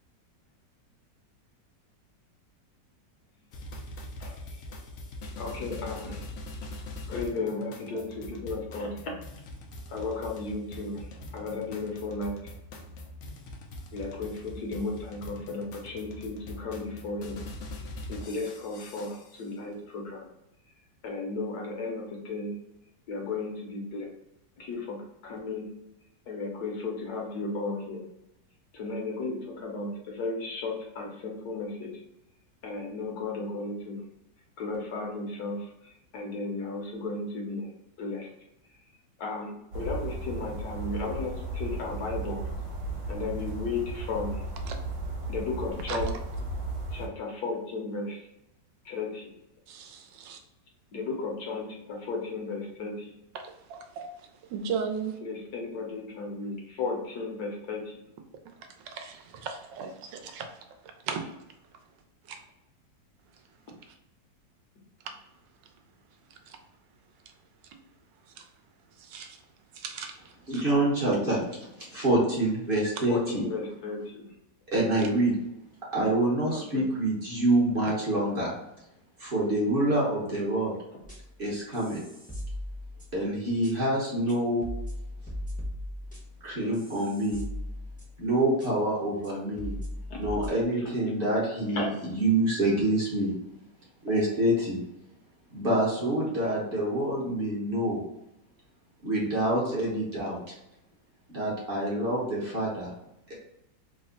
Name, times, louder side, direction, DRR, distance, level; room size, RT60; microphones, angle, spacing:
sound 1, 3.5-19.4, left 1 dB, 85° left, 0.6 m, -42 dB
voice 1, 5.4-6.2 7.1-9.1 9.9-11.1 11.3-12.4 13.9-17.4 18.1-20.2 21.0-22.6 23.1-24.1 24.6-25.7 26.3-28.0 28.7-32.0 32.6-34.0 34.6-37.7 38.0-38.3 39.2-42.4 43.1-44.4 45.3-46.1 46.9-48.3 48.8-49.3 50.9-53.1 55.2-58.0 73.1-74.3 76.5-76.8 90.1-90.2 91.7-91.9, left 3 dB, 65° left, 0 dB, 1.1 m, -34 dB
sound 2, 39.7-47.1, right 2 dB, 60° right, 1.4 m, -35 dB
voice 2, 49.7-50.4 53.7-54.1 54.5-55.1 58.9-60.5 61.1-61.2 62.3-62.4 69.1-69.3 69.8-70.1, right 6 dB, 85° right, 5 dB, 1.3 m, -35 dB
voice 3, 70.5-71.4 71.8-73.4 74.7-75.4 75.9-78.5 79.2-80.7 81.4-82.0 83.1-84.6 86.4-87.4 88.2-89.7 90.2-93.3 94.0-94.8 95.5-98.0 99.0-100.5 101.3-102.9, right 1 dB, 40° right, -5 dB, 0.8 m, -26 dB
sound 3, 81.0-81.4 81.7-83.3 83.6-83.7 84.3-84.4 84.6-88.3 88.6-88.7 89.2-89.3 89.6-90.5, left 1 dB, 10° left, 0.5 m, -38 dB
3.3 x 2.0 x 3.7 m, 0.84 s
omnidirectional pair, 1.9 m